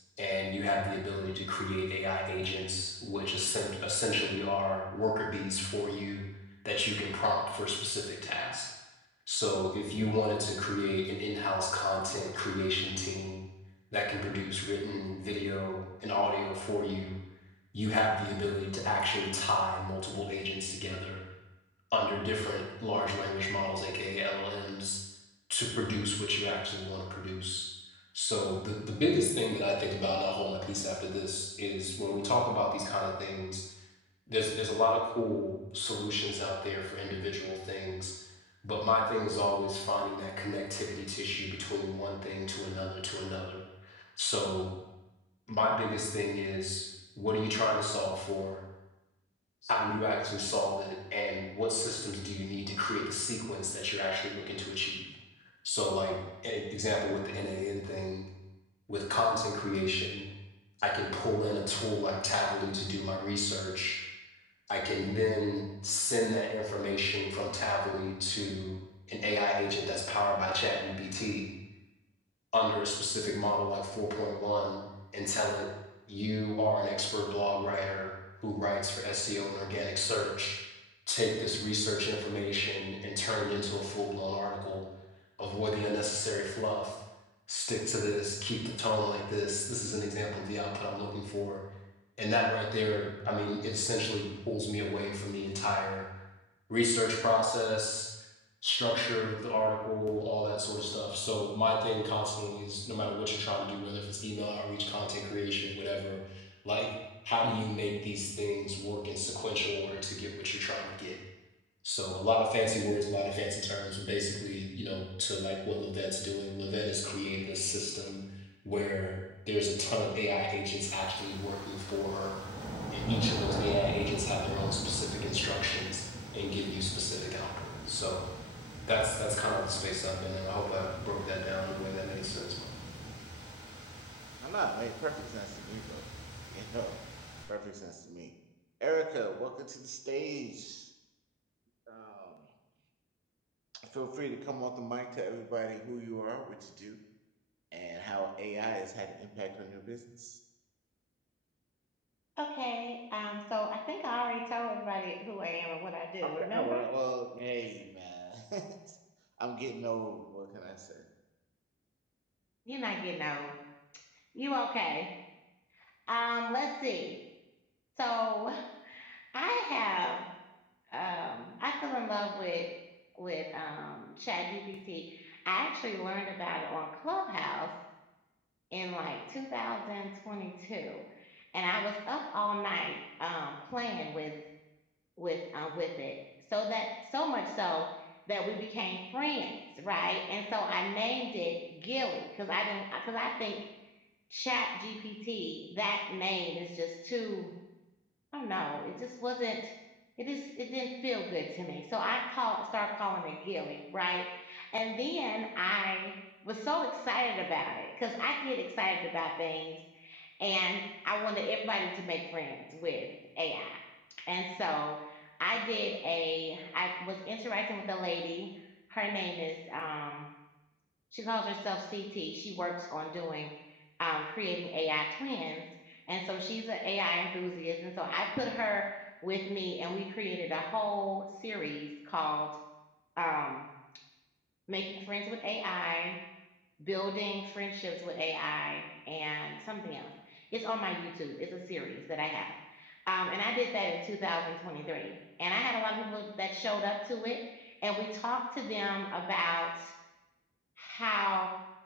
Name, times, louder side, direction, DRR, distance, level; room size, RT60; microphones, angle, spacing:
voice 1, 0.2-6.3 6.6-8.7 9.3-13.4 13.9-17.2 17.7-21.2 21.9-25.0 25.5-27.7 28.1-33.7 34.3-38.3 38.6-44.7 45.5-46.9 47.2-48.6 49.6-55.0 55.6-56.1 56.4-58.3 58.9-60.2 60.8-64.0 64.7-68.7 69.1-71.5 72.5-74.8 75.1-75.7 76.1-78.1 78.4-80.6 81.1-84.9 85.4-87.0 87.5-91.6 92.2-96.2 96.7-98.1 98.6-106.9 107.2-111.2 111.8-119.2 119.5-122.4 122.9-128.2 128.9-132.7, left 2 dB, 40° left, 0 dB, 1.1 m, -33 dB
sound 1, 120.8-137.4, right 1 dB, 25° right, 1.8 m, -41 dB
voice 2, 134.4-136.1 136.5-137.0 137.5-138.3 138.8-140.9 141.9-142.5 143.8-147.0 147.7-150.4 156.2-158.7 159.4-161.0, right 3 dB, 65° right, 7 dB, 0.5 m, -37 dB
voice 3, 152.4-156.8 162.7-163.6 164.3-165.1 166.1-167.2 168.0-170.3 170.9-172.7 173.2-177.7 178.7-184.4 185.2-186.2 186.5-187.9 188.3-193.6 194.3-197.5 198.3-199.7 200.2-206.1 206.4-213.1 213.4-213.8 214.2-220.3 221.1-223.5 224.0-232.6 233.2-233.6 234.7-236.2 236.8-249.9 250.8-251.5, left 1 dB, 10° left, 0 dB, 0.5 m, -35 dB
4.7 x 3.9 x 5.5 m, 0.98 s
head